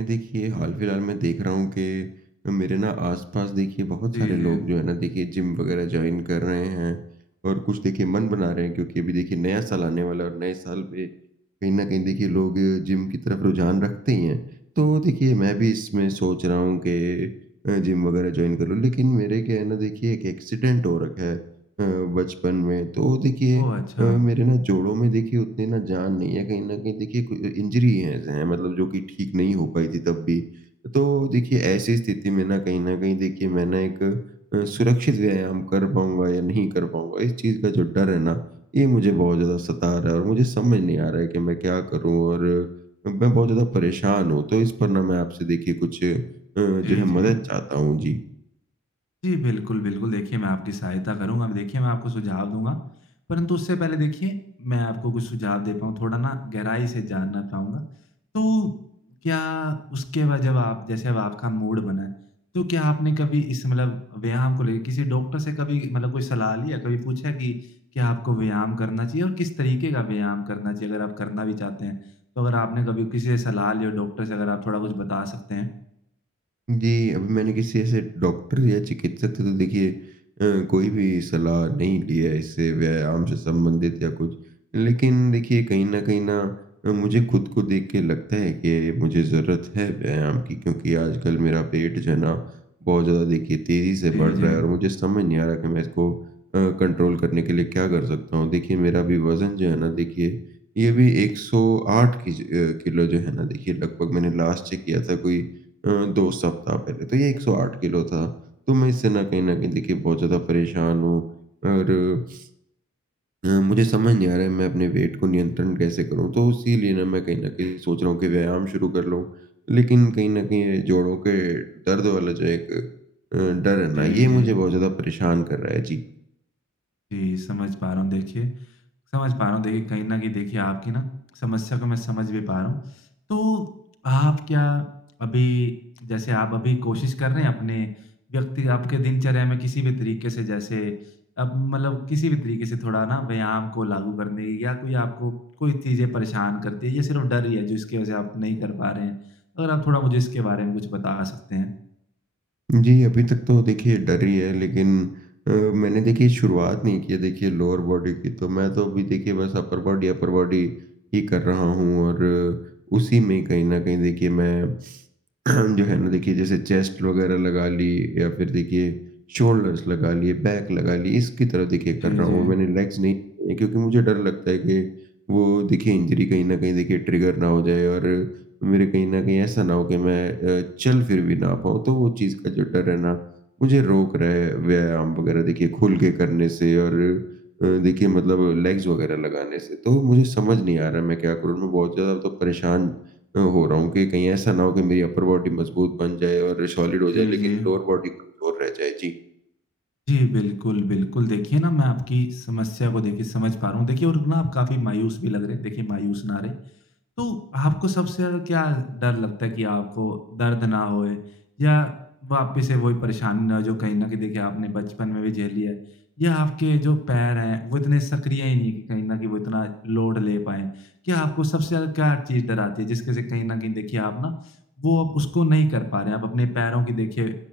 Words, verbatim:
देखिए, हाल-फिलहाल में देख रहा हूँ कि मेरे ना आस-पास देखिए बहुत जी, सारे जी। लोग जो है ना देखिए जिम वगैरह जॉइन कर रहे हैं और कुछ देखिए मन बना रहे हैं, क्योंकि अभी देखिए नया साल आने वाला है और नए साल पे कहीं न कहीं देखिए लोग जिम की तरफ रुझान रखते ही हैं। तो देखिए मैं भी इसमें सोच रहा हूँ कि अ, जिम वगैरह जॉइन कर लूँ, लेकिन मेरे क्या है ना देखिए एक एक्सीडेंट हो रखा है अ, बचपन में। तो देखिए ओह! अ, अच्छा। मेरे ना जोड़ों में देखिए उतनी ना जान नहीं है, कहीं न कहीं देखिए कोई इंजरी है है मतलब जो कि ठीक नहीं हो पाई थी तब भी। तो देखिए ऐसी स्थिति में ना कहीं न कहीं देखिए मैं ना एक अ, सुरक्षित व्यायाम कर पाऊँगा या नहीं कर पाऊँगा, इस चीज़ का जो डर है ना, ये मुझे बहुत ज़्यादा सता रहा है और मुझे समझ नहीं आ रहा है कि मैं क्या करूँ, और मैं बहुत ज़्यादा परेशान हूँ। तो इस पर ना मैं आपसे देखिए कुछ अ, जो है जी, जी। मदद चाहता हूँ। जी। जी, बिल्कुल, बिल्कुल। देखिए, मैं आपकी सहायता करूँगा। देखिए, मैं आपको सुझाव दूँगा। परंतु उससे पहले देखिए, मैं आपको कुछ सुझाव दे पाऊँ, थोड़ा ना गहराई से जानना चाहूँगा। तो क्या उसके बाद जब आप जैसे अब आपका मूड बना है, तो क्या आपने कभी इस मतलब व्यायाम को लेके किसी डॉक्टर से कभी मतलब कोई सलाह ली है? कभी पूछा कि क्या आपको व्यायाम करना चाहिए और किस तरीके का व्यायाम करना चाहिए, अगर आप करना भी चाहते हैं? तो अगर आपने कभी किसी से सलाह ली हो डॉक्टर से, अगर आप थोड़ा कुछ बता सकते हैं? जी, अभी मैंने किसी ऐसे डॉक्टर या चिकित्सक से तो देखिए अ, कोई भी सलाह नहीं ली है इससे व्यायाम से संबंधित या कुछ। लेकिन देखिए कहीं न कहीं ना अ, मुझे खुद को देख के लगता है कि मुझे ज़रूरत है व्यायाम की, क्योंकि आजकल मेरा पेट जो है ना बहुत ज़्यादा देखिए तेज़ी से बढ़ जी, रहा जी। है और मुझे समझ नहीं आ रहा कि मैं इसको अ, कंट्रोल करने के लिए क्या कर सकता हूँ। देखिए मेरा अभी वज़न जो है ना देखिए ये भी एक सौ आठ किज अ, किलो जो है ना देखिए लगभग मैंने लास्ट चेक किया था कोई अ, दो सप्ताह पहले, तो ये एक सौ आठ किलो था। तो मैं इससे ना कहीं न कहीं देखिए बहुत ज़्यादा परेशान हूँ और अ, मुझे समझ नहीं आ रहा है मैं अपने वेट को नियंत्रण कैसे करूँ? तो इसीलिए ना मैं कहीं न कहीं सोच रहा हूँ कि व्यायाम शुरू कर लूँ। लेकिन कहीं न कहीं ये जोड़ों के दर्द वाला जो एक अ, डर है ना, जी, ये जी। मुझे बहुत ज़्यादा परेशान कर रहा है। जी। जी, समझ पा रहा हूँ देखिए, समझ पा रहा हूँ देखिए कहीं न कहीं देखिए आपकी ना समस्या को मैं समझ भी पा रहा हूँ। तो आप क्या अभी जैसे आप अभी कोशिश कर रहे हैं अपने व्यक्ति आपके दिनचर्या में किसी भी तरीके से जैसे अब मतलब किसी भी तरीके से थोड़ा ना व्यायाम को लागू करने की या कोई आपको कोई चीज़ें परेशान करती है या सिर्फ़ डर ही है जो इसकी वजह से आप नहीं कर पा रहे हैं? अगर आप थोड़ा मुझे इसके बारे में कुछ बता सकते हैं? जी, अभी तक तो देखिए डर ही है, लेकिन अ, मैंने देखिए शुरुआत नहीं की है देखिए लोअर बॉडी की, तो मैं तो अभी देखिए बस अपर बॉडी अपर बॉडी ही कर रहा हूँ और उसी में कहीं न कहीं देखिए मैं जो है ना देखिए जैसे चेस्ट वगैरह लगा ली या फिर देखिए शोल्डर्स लगा लिए, बैक लगा ली, इसकी तरफ देखिए कर जी, रहा हूँ। जी। मैंने लेग्स नहीं किए क्योंकि मुझे डर लगता है कि वो देखिए इंजरी कहीं न कहीं देखिए ट्रिगर ना हो जाए और मेरे कहीं न कहीं ऐसा ना हो कि मैं अ, चल फिर भी ना पाऊँ। तो वो चीज़ का जो डर है ना, मुझे रोक रहा है व्यायाम वगैरह देखिए खुल के करने से और अ, देखिए मतलब लेग्स वगैरह लगाने से। तो मुझे समझ नहीं आ रहा मैं क्या करूँ? मैं बहुत ज़्यादा तो परेशान अ, हो रहा हूँ कि कहीं ऐसा ना हो कि मेरी अपर बॉडी मजबूत बन जाए और सॉलिड हो जाए, जी, लेकिन जी। लोअर बॉडी कमज़ोर रह जाए। जी। जी, बिल्कुल, बिल्कुल। देखिए ना, मैं आपकी समस्या को देखिए समझ पा रहा हूँ। देखिए और ना आप काफ़ी मायूस भी लग रहे हैं। देखिए मायूस ना रहें। तो आपको सबसे ज़्यादा क्या डर लगता है कि आपको दर्द ना होए या वापस से वही परेशानी ना हो जो कहीं न कहीं देखिए आपने बचपन में भी झेली है? या आपके जो पैर हैं, वो इतने सक्रिय ही नहीं है कि कहीं न कहीं वो इतना लोड ले पाएँ? क्या आपको सबसे ज़्यादा क्या चीज़ डराती है जिसकी वजह से कहीं न कहीं देखिए आप ना वो अब उसको नहीं कर पा रहे हैं? आप अपने पैरों की देखिए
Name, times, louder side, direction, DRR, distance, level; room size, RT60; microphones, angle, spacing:
voice 1, 0.0-2.1 2.4-7.0 7.4-11.1 11.6-14.4 14.8-17.3 17.6-21.4 21.8-23.7 24.0-30.4 30.9-34.2 34.5-38.4 38.7-42.7 43.0-46.2 46.6-48.2 76.7-79.9 80.4-84.3 84.7-86.5 86.8-92.4 92.8-96.2 96.5-100.4 100.8-105.4 105.8-108.3 108.7-111.2 111.6-112.2 113.4-119.3 119.7-122.9 123.3-126.0 152.7-155.1 155.5-160.7 161.1-162.6 162.9-164.9 165.5-168.9 169.3-174.9 175.3-178.3 178.6-183.2 183.6-187.2 187.6-192.9 193.3-198.0 198.4-199.1, right 2 dB, 40° right, 11 dB, 0.6 m, -21 dB
voice 2, 4.1-4.6 23.5-24.2 46.8-47.3 49.2-52.8 53.3-57.8 58.3-58.7 59.2-62.1 62.5-67.6 67.9-71.9 72.4-75.7 94.1-94.6 124.0-124.5 127.1-128.5 129.1-131.1 131.4-132.8 133.3-133.6 134.0-134.8 135.2-135.7 136.0-137.9 138.3-140.9 141.4-145.3 145.6-149.1 149.6-151.7 172.0-172.5 197.1-197.7 200.1-206.5 207.2-211.2 211.6-211.9 212.2-215.8 216.2-220.7 221.1-224.3 224.8-227.3, left 1 dB, 65° left, 8 dB, 1.0 m, -24 dB
10.0 x 7.5 x 4.4 m, 0.72 s
head